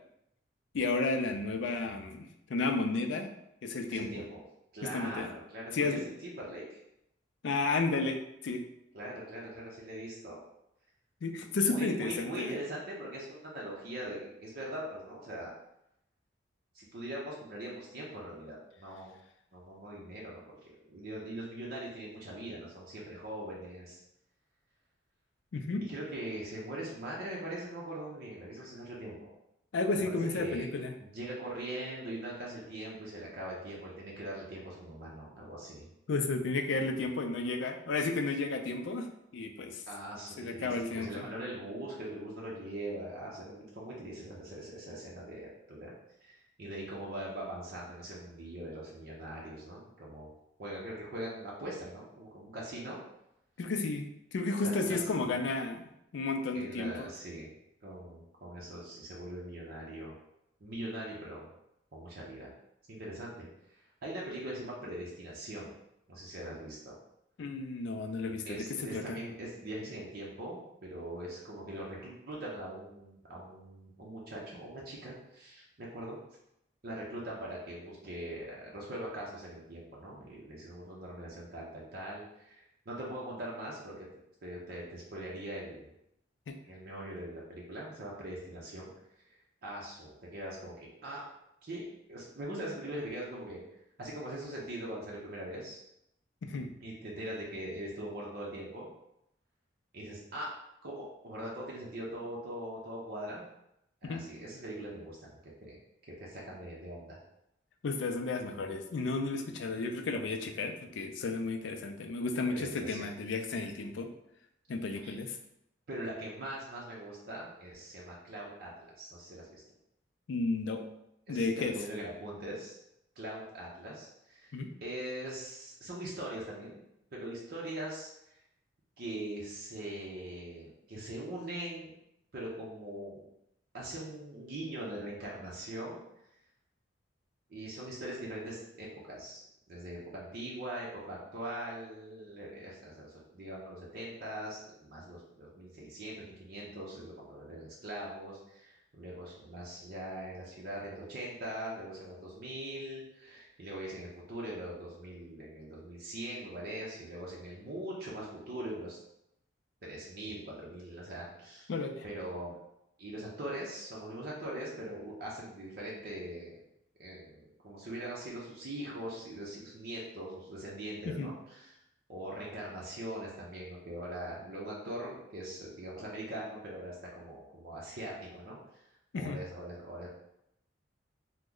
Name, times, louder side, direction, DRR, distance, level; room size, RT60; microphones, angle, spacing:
voice 1, 0.7-3.3 3.6-4.2 4.9-5.3 5.7-6.0 7.4-8.6 11.2-12.5 25.5-25.8 29.7-30.9 36.1-39.1 39.3-39.8 40.4-41.2 53.6-55.8 56.1-57.1 67.4-69.2 86.5-86.6 96.4-96.7 104.0-104.2 107.8-114.1 114.7-115.4 120.3-120.8 121.3-121.7 124.5-124.7 161.7-162.0 171.1-171.3 179.1-179.4, left 3 dB, 75° left, 5 dB, 0.4 m, -33 dB
voice 2, 3.9-4.4 4.7-6.8 8.9-10.4 11.4-15.5 16.7-19.1 19.5-24.0 25.9-29.3 30.0-30.7 31.1-35.9 39.9-45.9 46.2-50.3 50.6-53.0 54.6-55.0 55.2-55.3 56.5-57.5 57.8-60.1 60.6-61.5 61.9-62.5 62.9-65.7 66.1-67.0 68.5-76.2 76.8-84.1 84.4-85.9 86.7-88.9 89.6-91.2 91.7-91.8 92.1-93.6 94.0-95.8 96.8-98.9 99.9-100.5 100.8-103.4 104.0-105.8 106.2-107.2 112.5-113.1 115.0-115.2 115.9-119.6 121.3-122.8 123.2-126.8 127.1-128.1 129.0-132.0 132.3-133.2 133.7-136.0 137.5-139.4 139.7-159.0 159.8-161.7 162.0-162.6 163.0-166.5 167.0-171.7 172.1-178.6 179.1-180.1, right 1 dB, 55° right, -4 dB, 0.7 m, -42 dB
3.0 x 2.1 x 3.7 m, 0.80 s
head